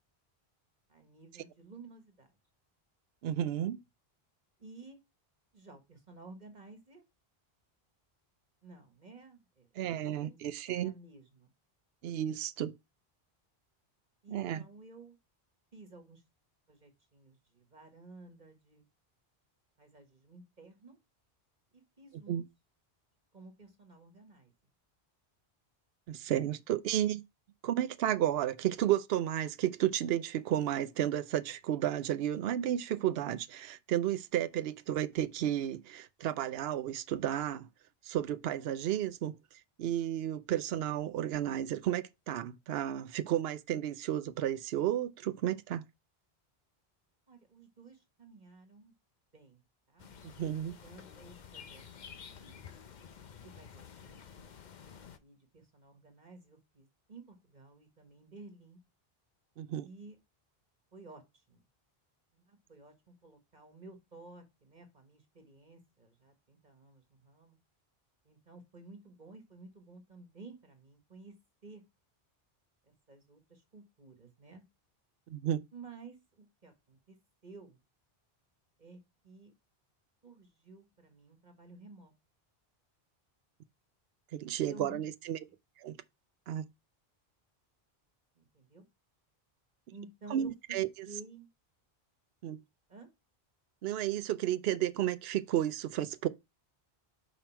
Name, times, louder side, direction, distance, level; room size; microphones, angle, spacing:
voice 1, 0.9-2.3 4.6-5.0 5.5-7.0 8.6-9.7 10.1-11.5 14.2-15.2 15.7-16.2 16.7-18.9 19.8-21.0 21.7-22.4 23.3-24.5 47.3-48.9 49.3-49.6 49.9-50.1 50.8-52.6 53.3-54.5 55.2-58.8 59.8-60.2 60.9-61.6 62.3-67.6 68.2-71.4 71.6-71.8 72.8-74.6 75.7-77.2 77.4-77.8 78.8-79.5 80.2-82.1 84.6-85.0 85.4-85.5 88.3-88.8 89.9-90.5 91.0-91.5 92.9-93.1, right 3 dB, 45° right, 1.5 m, -53 dB
voice 2, 3.2-3.8 9.8-10.9 12.0-12.7 14.3-14.6 22.3-22.4 26.1-27.2 27.6-37.7 38.0-39.4 39.8-45.8 50.2-50.8 59.6-59.9 75.3-75.6 84.3-85.4 85.8-86.0 86.5-86.6 90.3-90.9 92.4-92.6 93.8-96.3, right 11 dB, 75° right, 0.8 m, -32 dB
Amb - Bamboos creaking and rustling with the wind, 50.0-55.2, left 7 dB, 50° left, 0.8 m, -51 dB
6.0 x 5.1 x 4.5 m
omnidirectional pair, 1.0 m